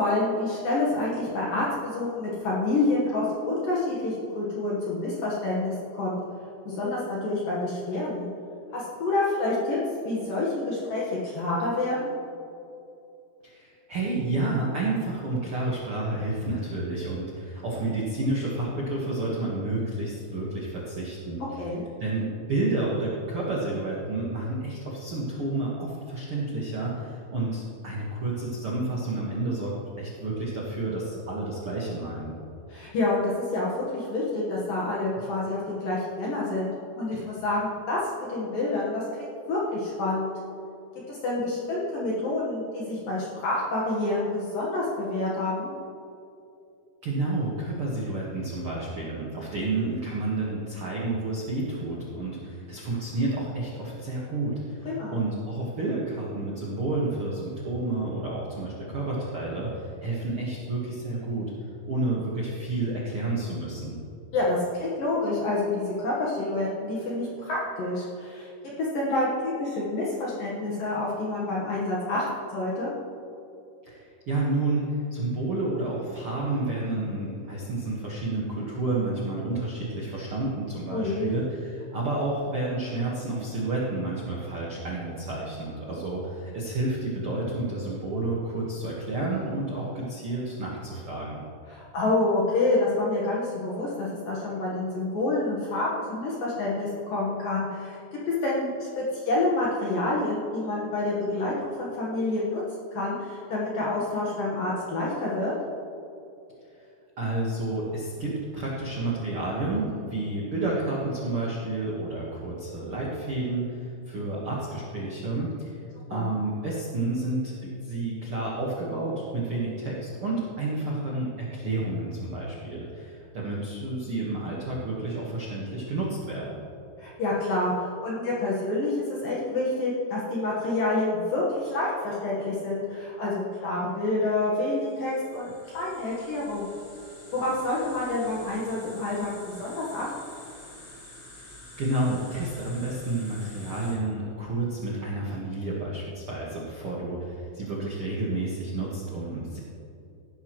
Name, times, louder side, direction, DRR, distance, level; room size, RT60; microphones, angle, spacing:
voice 1, 0.0-6.2 6.7-8.3 8.7-9.8 10.0-12.1 21.6-21.8 32.7-36.7 37.0-38.0 38.3-40.3 41.1-45.7 54.9-55.2 64.3-68.5 68.8-72.9 80.9-81.4 91.7-98.0 98.3-102.6 102.9-105.5 116.1-116.3 127.0-136.8 137.3-140.1, left 2 dB, 60° left, -5 dB, 2.6 m, -28 dB
voice 2, 13.4-21.4 22.0-32.3 37.1-37.2 47.0-61.5 61.8-64.0 73.8-91.4 107.2-115.8 116.1-126.5 141.8-149.6, right 2 dB, 85° right, -5 dB, 1.2 m, -30 dB
sound 1, 134.8-144.0, left 1 dB, 30° left, 2.4 m, -47 dB
17.0 x 12.5 x 3.2 m, 2.7 s
omnidirectional pair, 5.4 m